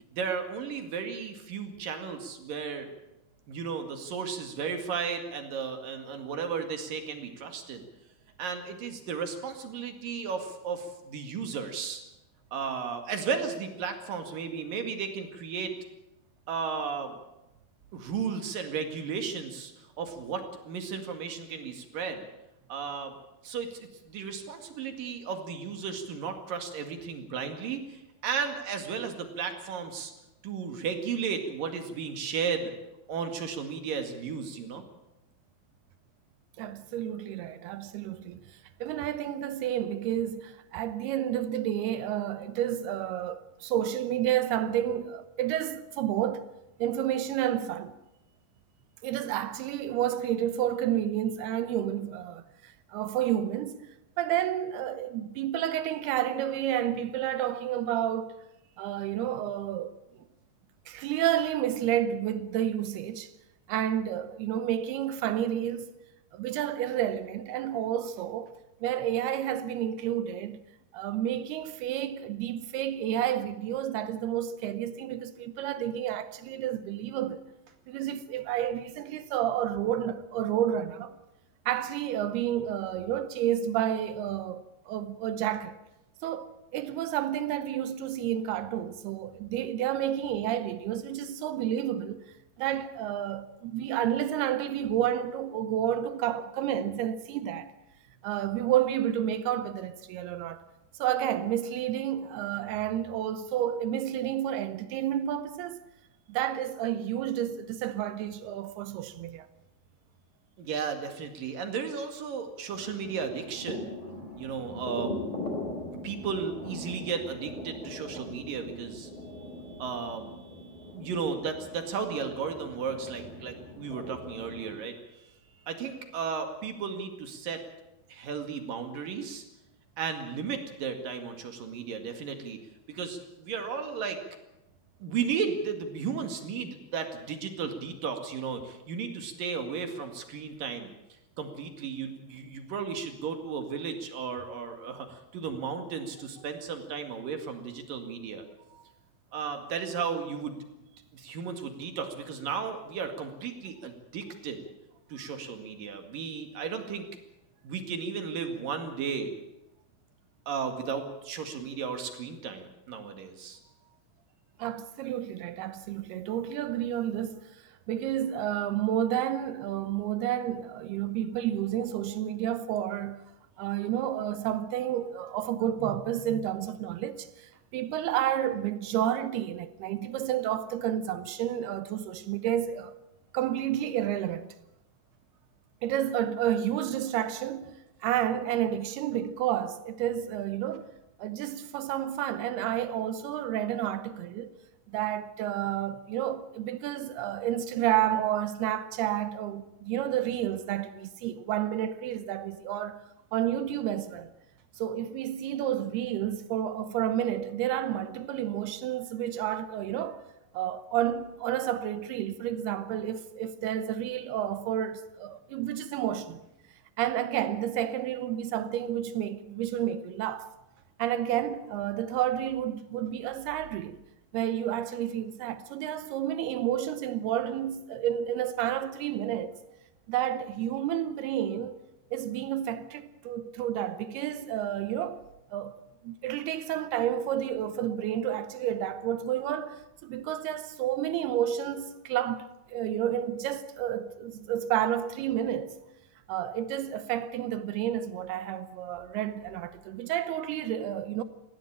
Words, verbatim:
There are only very few channels where you know the source is verified and the and, and whatever they say can be trusted, and it is the responsibility of of the users, uh, as well as the platforms. Maybe maybe they can create uh, rules and regulations of what misinformation can be spread. Uh, so it's, it's the responsibility of the users to not trust everything blindly, and as well as the platforms to regulate what is being shared on social media as news, you know? Absolutely right. Absolutely. Even I think the same because at the end of the day, uh, it is uh, social media is something, uh, it is for both information and fun. It is actually was created for convenience and human uh, uh, for humans, but then uh, people are getting carried away and people are talking about uh, you know uh, clearly misled with the usage and uh, you know making funny reels which are irrelevant, and also where AI has been included, uh, making fake deep fake AI videos. That is the most scariest thing because people are thinking actually it is believable. Because if, if I recently saw a road a road runner actually uh, being uh, you know chased by uh, a, a jackal. So it was something that we used to see in cartoons. So they, they are making A I videos, which is so believable that uh, we, unless and until we go on to go on to co- comments and see that, uh, we won't be able to make out whether it's real or not. So again, misleading uh, and also misleading for entertainment purposes. That is a huge dis- disadvantage uh, for social media. Yeah, definitely. And there is also social media addiction. You know, uh, people easily get addicted to social media because um, you know that's that's how the algorithm works, like like we were talking earlier, right? I think uh, people need to set healthy boundaries and limit their time on social media, definitely, because we are all like, we need the, the humans need that digital detox. You know, you need to stay away from screen time completely. You you, you probably should go to a village or or uh, to the mountains to spend some time away from digital media. Uh, that is how you would humans would detox, because now we are completely addicted to social media. We I don't think we can even live one day uh, without social media or screen time nowadays. Absolutely right. Absolutely, I totally agree on this because uh, more than uh, more than uh, you know people using social media for uh, you know uh, something of a good purpose in terms of knowledge, people are majority like ninety percent of the consumption uh, through social media is uh, completely irrelevant. It is a, a huge distraction and an addiction because it is uh, you know uh, just for some fun. And I also read an article that uh, you know because uh, Instagram or Snapchat or you know the reels that we see, one minute reels that we see, or on YouTube as well. So if we see those reels for for a minute, there are multiple emotions which are uh, you know uh, on on a separate reel. For example, if if there is a reel uh, for uh, which is emotional, and again the second reel would be something which make which will make you laugh, and again uh, the third reel would would be a sad reel where you actually feel sad. So there are so many emotions involved in in, in a span of three minutes, that human brain is being affected to, through that because uh, you know uh, it'll take some time for the uh, for the brain to actually adapt what's going on. So because there are so many emotions clubbed uh, you know in just a, a span of three minutes, uh, it is affecting the brain is what I have uh, read an article which I totally uh, you know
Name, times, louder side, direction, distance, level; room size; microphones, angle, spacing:
voice 1, 0.1-2.9 3.5-7.8 8.4-12.0 12.5-15.7 16.5-17.2 17.9-19.7 20.0-22.3 22.7-23.2 23.4-30.1 30.4-32.7 33.1-34.8 110.6-113.9 114.4-115.2 116.0-119.1 119.8-120.3 120.9-125.3 125.7-127.6 128.1-129.4 130.0-132.6 132.9-134.2 135.0-140.9 141.4-148.4 149.3-150.6 151.1-154.6 155.1-157.1 157.6-159.3 160.5-163.6, right 6 dB, 55° right, 3.4 m, -34 dB
voice 2, 36.6-38.4 38.8-46.5 46.8-47.9 49.0-53.9 54.2-58.4 58.8-59.9 60.9-63.3 63.7-65.9 66.3-68.5 68.8-70.6 70.9-77.4 77.9-81.2 81.7-85.8 86.2-92.2 92.6-97.7 98.2-100.6 101.0-105.8 106.3-109.5 118.2-118.3 164.6-167.4 167.9-173.2 173.6-182.9 183.3-184.5 185.8-187.8 188.0-190.9 191.2-194.5 194.9-203.0 203.3-204.3 204.8-210.2 210.5-216.4 217.0-220.5 221.0-224.0 224.3-229.5 230.1-231.8 232.1-235.2 235.5-245.8 246.3-251.2, right 11 dB, 75° right, 2.6 m, -30 dB
sound 1, 112.7-124.7, left 1 dB, 10° left, 3.9 m, -41 dB
21.0 x 16.0 x 8.7 m
omnidirectional pair, 5.2 m